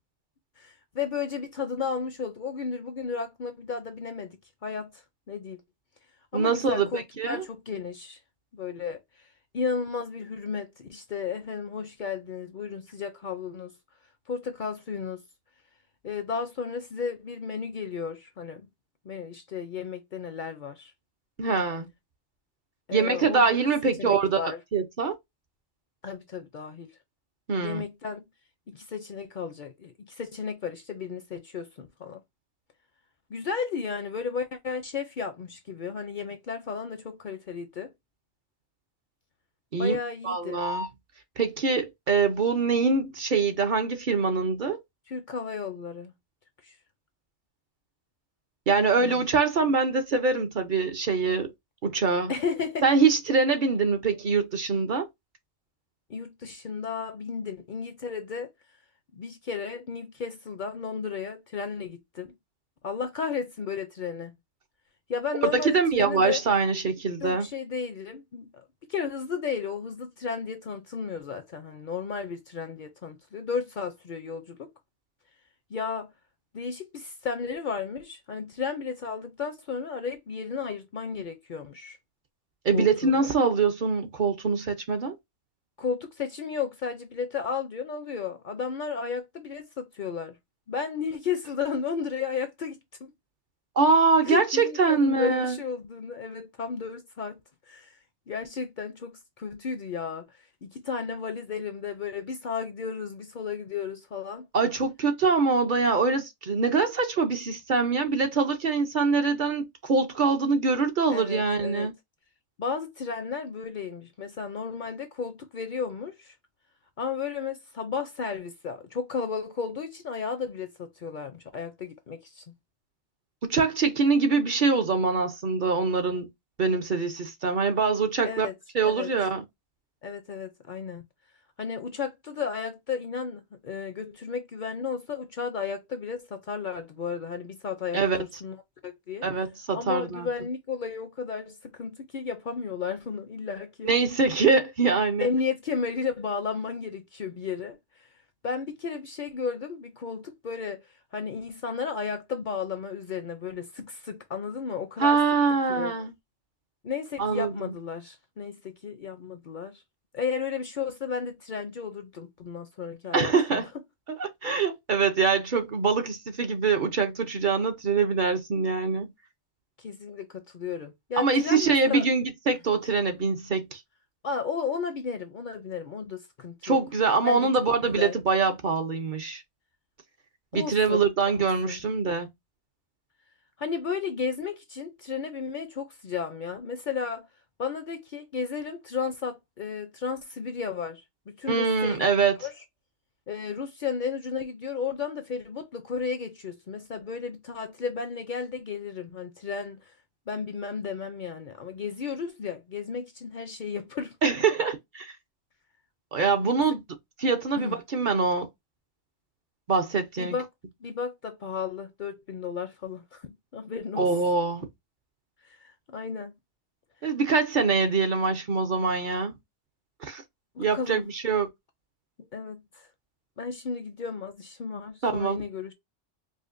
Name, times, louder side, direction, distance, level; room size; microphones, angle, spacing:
voice 1, 0.6-5.6 6.3-8.2 8.5-9.3 9.5-13.7 14.3-15.2 16.0-18.7 19.0-20.9 22.9-23.6 24.0-24.6 26.0-26.9 27.6-28.2 28.7-32.2 33.3-37.9 39.8-40.6 45.1-46.1 46.6-46.8 49.0-49.2 52.3-52.9 56.1-58.5 59.1-62.3 62.8-64.3 65.1-66.4 67.2-74.7 75.7-76.1 76.5-82.0 82.7-83.3 85.8-90.4 90.7-93.1 94.2-97.4 97.7-98.0 98.3-104.5 111.1-111.9 112.6-116.4 117.0-122.5 128.2-128.6 128.8-129.1 130.0-131.0 131.6-138.6 138.8-139.3 139.7-143.9 145.2-148.1 148.4-155.2 155.7-155.9 156.8-159.8 160.1-163.7 169.8-172.0 174.2-176.8 177.2-177.6 177.8-178.2 180.5-181.1 181.4-181.8 183.6-187.3 187.6-192.1 192.4-192.5 193.3-200.0 200.3-204.2 206.4-206.8 207.6-207.8 210.2-210.5 210.8-214.1 215.4-216.3 220.5-221.1 222.2-222.9 223.4-225.7, left 6 dB, 55° left, 0.6 m, -33 dB
voice 2, 6.3-7.4 21.4-21.9 22.9-25.1 27.5-27.8 39.7-40.0 40.2-40.9 41.4-44.8 48.7-51.5 51.8-52.3 52.8-55.1 65.5-67.5 82.6-85.1 93.8-95.6 104.5-111.9 123.5-126.3 126.6-128.5 128.7-129.4 137.9-138.2 139.2-140.3 143.8-145.3 155.0-156.1 157.2-157.6 163.1-163.7 164.2-169.1 171.2-173.8 176.6-179.4 180.5-182.3 191.5-192.4 204.2-205.1 206.1-206.8 207.2-208.5 209.7-210.3 214.0-214.7 217.0-219.4 220.0-220.2 220.6-221.5 225.0-225.4, right 4 dB, 50° right, 0.8 m, -24 dB
4.9 x 2.2 x 2.5 m
omnidirectional pair, 1.1 m